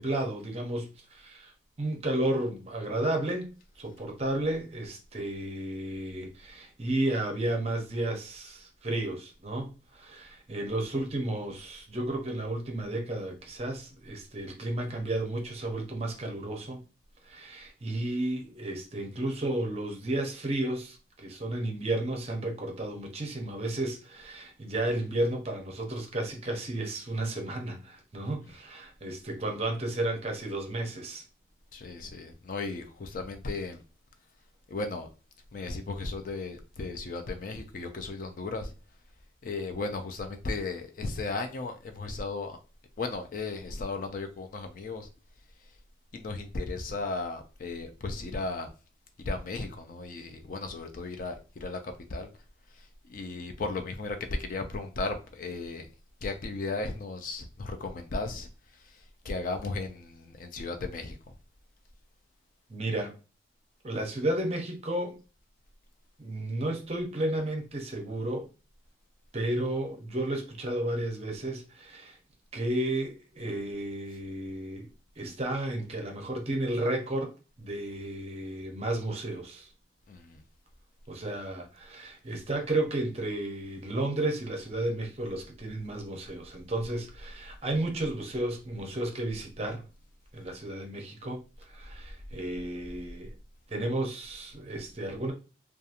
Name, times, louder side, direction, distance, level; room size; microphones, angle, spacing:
voice 1, 0.0-1.5 1.8-16.8 17.2-31.2 62.7-63.1 63.8-65.2 66.2-68.5 69.3-72.2 72.5-74.9 75.2-77.3 77.6-79.7 81.1-89.8 90.3-93.3 93.7-95.3, right 1 dB, 35° right, 0.6 m, -32 dB
voice 2, 31.7-33.8 34.7-35.1 35.5-38.7 39.4-42.6 43.0-45.1 46.1-48.7 49.2-52.3 52.7-55.9 56.2-61.2 80.1-80.4, left 3 dB, 45° left, 0.4 m, -35 dB
2.8 x 2.3 x 2.4 m
head